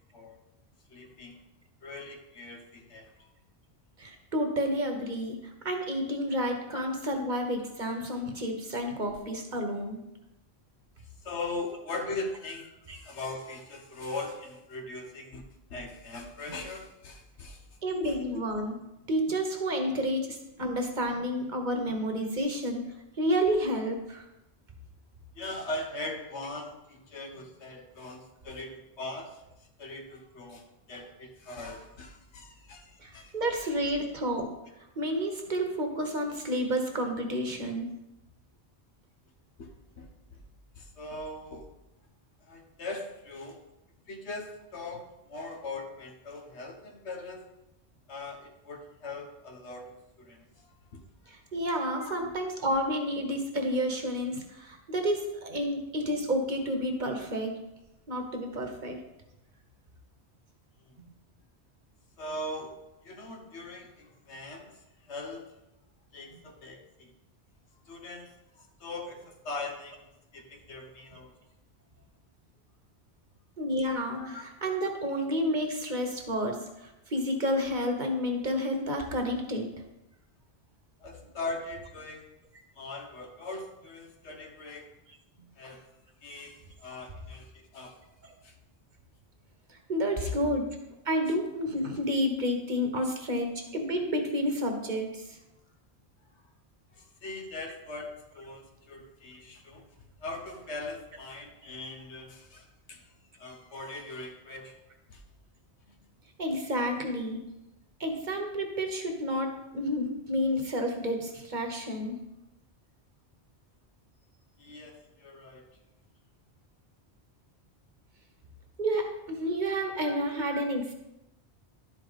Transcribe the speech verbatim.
for sleeping really clears the head. Totally agree. And eating right can't survive exams on chips and coffees alone. So, what do you think about teachers' role in reducing exam pressure? A big one. Teachers who encourage understanding our memorization really help. Yeah, I had one teacher who said, don't study to pass, study to grow. That hit hard. That's rare though. Many still focus on syllabus competition. So, uh, that's true. If we just talked more about mental health and balance, uh, it would help a lot of students. Yeah, sometimes all we need is reassurance that is in, it is okay to be perfect, not to be perfect. Mm. So, you know, during exams, health takes a backseat. Students stop exercising, skipping their meals. Yeah, and that only makes stress worse. Physical health and mental health are connected. I started doing small workouts during study breaks, helps keep uh, energy up. That's good. I do deep breathing or stretch a bit between subjects. See, that's what schools should teach too. How to balance mind and uh, body during pressure. Exactly. Exam prepare should not mean self distraction. Yes, you're right. You, ha- you have ever had an ex-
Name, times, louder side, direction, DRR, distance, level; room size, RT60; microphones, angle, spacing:
voice 1, 0.9-1.4 1.8-3.3 6.7-6.8 7.2-7.3 11.2-15.4 15.7-17.6 18.0-18.1 25.4-29.4 29.8-33.9 39.6-39.7 40.0-40.1 40.8-41.7 42.5-43.6 44.1-47.4 48.1-50.4 51.2-51.3 52.0-52.3 62.2-62.7 63.0-64.7 65.1-65.5 66.1-67.1 67.9-68.3 68.8-70.0 70.3-71.3 74.1-74.4 81.0-82.2 82.8-84.8 85.6-85.8 86.2-88.0 88.4-88.5 90.4-90.6 93.3-93.4 96.9-99.9 100.2-103.0 103.4-104.7 105.1-105.2 114.6-115.6 120.0-120.2, left 2 dB, 85° left, 3 dB, 1.5 m, -40 dB
voice 2, 4.0-10.0 12.9-13.0 17.8-18.7 19.1-22.8 23.2-24.2 33.0-34.5 35.0-37.9 51.3-57.5 58.1-59.0 73.6-79.7 88.2-88.3 89.7-90.7 91.0-95.4 106.4-107.4 108.0-112.2 118.8-120.9, equal, 45° right, 3 dB, 1.2 m, -30 dB
11.5 x 4.9 x 4.0 m, 0.91 s
omnidirectional pair, 1.1 m